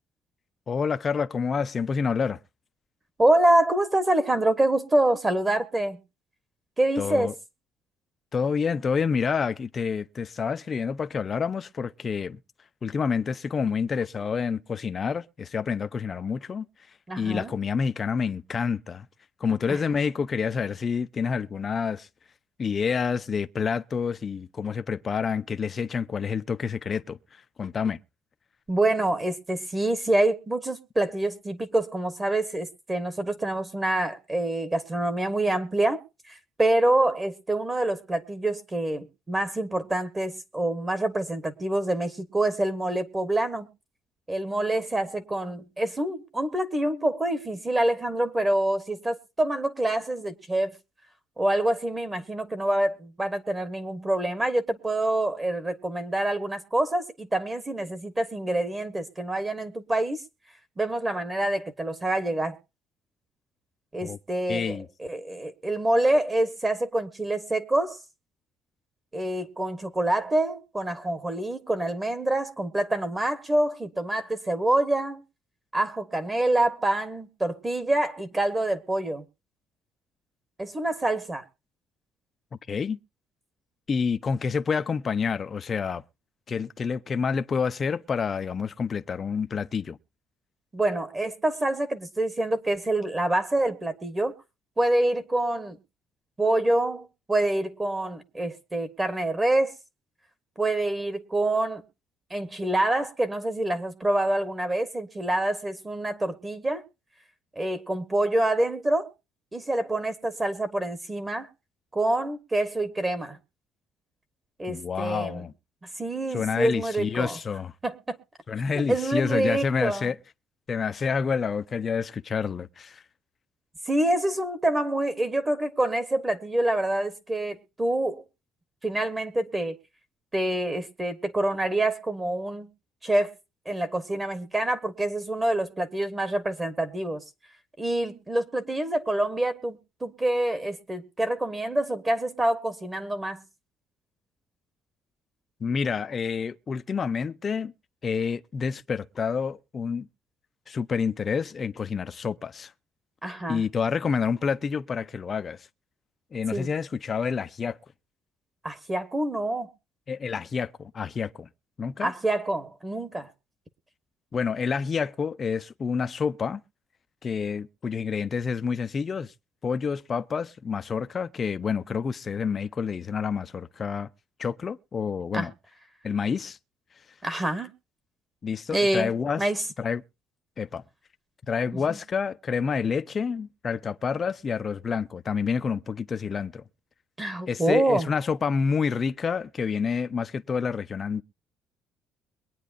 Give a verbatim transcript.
Hola Carla, ¿cómo vas? Tiempo sin hablar. Hola, ¿cómo estás, Alejandro? Qué gusto saludarte. ¿Qué Todo, dices? todo bien, todo bien. Mira, aquí te, te estaba escribiendo para que habláramos porque últimamente estoy como muy interesado en cocinar, estoy aprendiendo a cocinar mucho y la Ajá. comida mexicana me encanta. Como tú eres de México, quería saber si tienes algunas ideas de platos y cómo se preparan, qué les echan, cuál es el toque secreto. Contame. Bueno, este sí, sí hay muchos platillos típicos. Como sabes, este, nosotros tenemos una eh, gastronomía muy amplia, pero este, uno de los platillos que más importantes o más representativos de México es el mole poblano. El mole se hace con, es un, un platillo un poco difícil, Alejandro, pero si estás tomando clases de chef o algo así, me imagino que no va- van a tener ningún problema. Yo te puedo eh, recomendar algunas cosas y también si necesitas ingredientes que no hayan en tu país, vemos la manera de que te los haga llegar. Este, Ok. eh, el mole es, se hace con chiles secos, eh, con chocolate, con ajonjolí, con almendras, con plátano macho, jitomate, cebolla, ajo, canela, pan, tortilla y caldo de pollo. Es una salsa. Ok. ¿Y con qué se puede acompañar? O sea, ¿qué, qué le- qué más le puedo hacer para, digamos, completar un platillo? Bueno, esta salsa que te estoy diciendo que es el- la base del platillo, puede ir con pollo, puede ir con este, carne de res, puede ir con enchiladas, que no sé si las has probado alguna vez. Enchiladas es una tortilla eh, con pollo adentro y se le pone esta salsa por encima con queso y crema. Este, ¡Wow! sí, Suena sí, es muy rico. delicioso. Suena Es muy delicioso. Ya se me rico. hace, se me hace agua en la boca ya de escucharlo. Sí, eso es un tema muy, eh, yo creo que con ese platillo la verdad es que tú finalmente te, te, este, te coronarías como un chef en la cocina mexicana porque ese es uno de los platillos más representativos. Y los platillos de Colombia, ¿tú, tú qué, este, qué recomiendas o qué has estado cocinando más? Mira, eh, últimamente he despertado un súper interés en cocinar sopas. Y Ajá, te voy a recomendar un platillo para que lo hagas. Eh, no sé si sí. has escuchado el ajiaco. Ajiaco no. Eh, El ajiaco, ajiaco. ¿Nunca? Ajiaco, nunca. Bueno, el ajiaco es una sopa que, cuyos ingredientes es muy sencillos, pollos, papas, mazorca, que bueno, creo que ustedes en México le dicen a la mazorca choclo, o Ah, bueno, el maíz, ajá. ¿listo? Trae Eh, guas, maíz. trae, epa, trae Ujú. guasca, crema de leche, alcaparras y arroz blanco. También viene con un poquito de cilantro. Este es una Oh. sopa muy rica que viene más que todo de la región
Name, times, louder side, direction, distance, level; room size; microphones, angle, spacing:
voice 1, 0.7-2.4 7.0-7.3 8.3-12.4 12.8-16.6 17.2-19.1 19.4-22.1 22.6-27.2 27.6-28.0 64.0-64.2 64.5-64.9 82.7-83.0 83.9-86.0 86.5-90.0 114.7-115.5 116.3-117.7 118.5-120.2 120.7-123.0 145.6-147.7 148.0-150.1 150.7-152.7 153.5-155.7 156.3-157.8 160.1-161.5 161.8-162.1 164.3-166.6 167.2-169.3 169.6-174.1 174.4-175.5 176.0-176.6 178.4-179.5 179.8-180.0 180.6-180.8 181.5-186.6 187.5-191.2, left 6 dB, 30° left, 0.6 m, -28 dB
voice 2, 3.2-6.0 6.8-7.3 17.1-17.5 19.7-19.8 28.7-36.0 36.3-43.7 44.3-50.7 51.4-60.2 60.8-62.6 63.9-68.0 69.1-75.2 75.7-79.2 80.6-81.4 90.7-94.3 94.8-95.8 96.4-99.7 100.6-101.8 102.3-106.8 107.6-109.1 109.5-111.5 111.9-113.4 114.6-115.4 116.0-117.4 117.8-118.2 118.7-120.1 123.9-128.2 128.8-129.8 130.3-132.7 133.0-133.3 133.6-137.2 137.8-143.4 153.2-153.6 156.5-156.7 158.6-159.7 162.0-163.3 175.3-175.5 177.2-177.7 178.7-179.6 181.7-182.0 187.2-188.1, right 1 dB, 15° right, 1.2 m, -26 dB
22.5 x 9.4 x 2.5 m
cardioid pair, 155°, 0 cm